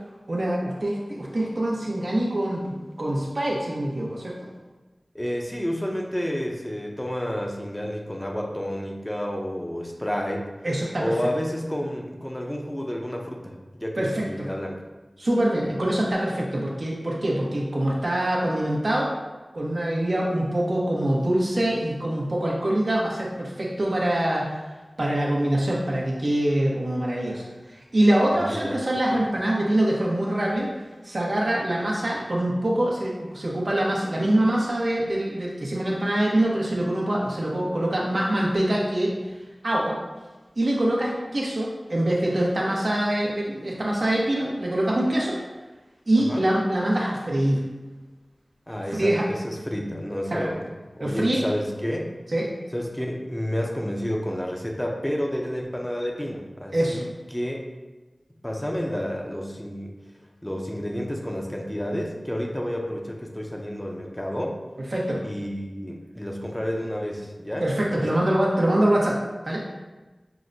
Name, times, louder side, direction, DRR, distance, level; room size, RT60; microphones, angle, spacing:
voice 1, 0.3-4.3 10.6-11.1 14.0-14.5 15.2-19.1 19.5-24.5 25.0-27.4 27.9-30.7 31.0-39.1 39.6-40.0 40.6-45.4 46.1-47.6 49.0-49.3 50.3-50.5 51.0-51.4 52.3-52.5 56.7-57.1 64.9-65.2 67.6-69.2 69.4-69.6, right 1 dB, 70° right, -4 dB, 0.9 m, -24 dB
voice 2, 5.1-10.5 11.0-14.8 28.3-28.8 46.3-46.4 48.7-50.7 51.0-52.1 52.7-57.1 57.3-57.6 58.4-59.9 60.4-64.6 65.2-68.2, equal, 15° left, 0 dB, 0.5 m, -30 dB
5.8 x 2.1 x 2.6 m, 1.2 s
wide cardioid pair, 50°, 0 cm